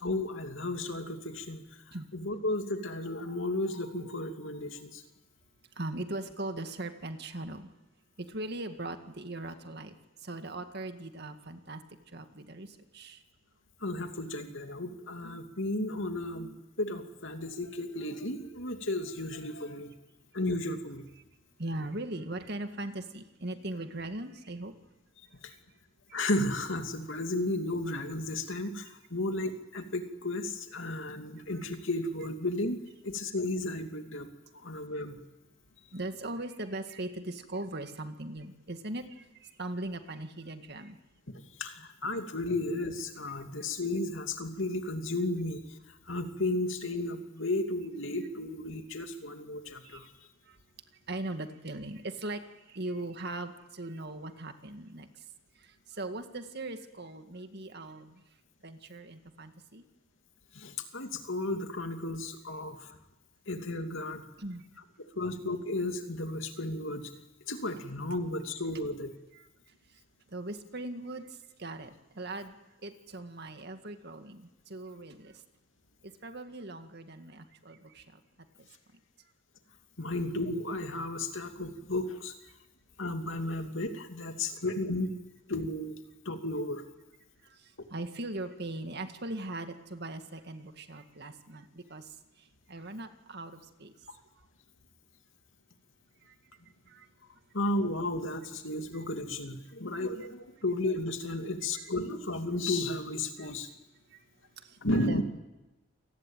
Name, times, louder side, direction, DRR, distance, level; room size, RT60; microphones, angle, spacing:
voice 1, 0.0-1.6 2.1-5.0 13.8-19.9 20.3-21.0 25.4-25.5 26.1-32.8 33.0-34.3 34.5-35.2 41.6-45.6 46.1-50.1 60.5-62.9 63.5-64.2 65.0-67.1 67.5-69.1 80.0-82.3 83.0-85.1 85.5-85.9 86.2-86.8 97.5-103.7 104.8-105.2, left 2 dB, 70° left, 5 dB, 2.7 m, -33 dB
voice 2, 5.8-7.7 8.2-10.0 10.2-11.8 12.1-13.2 21.6-24.7 35.9-41.0 41.8-41.9 49.8-50.0 50.5-50.6 51.1-55.2 55.6-58.2 58.6-59.8 64.4-64.6 69.3-69.5 70.3-71.3 71.6-72.5 72.8-75.4 76.0-78.2 87.4-92.1 92.7-93.9 96.3-96.4 96.9-97.1 98.9-99.0 101.8-101.9 103.4-103.5 104.1-104.2 104.6-104.8 105.1-105.2, right 2 dB, 55° right, 7 dB, 2.0 m, -40 dB
28.5 x 19.5 x 9.2 m, 1.0 s
head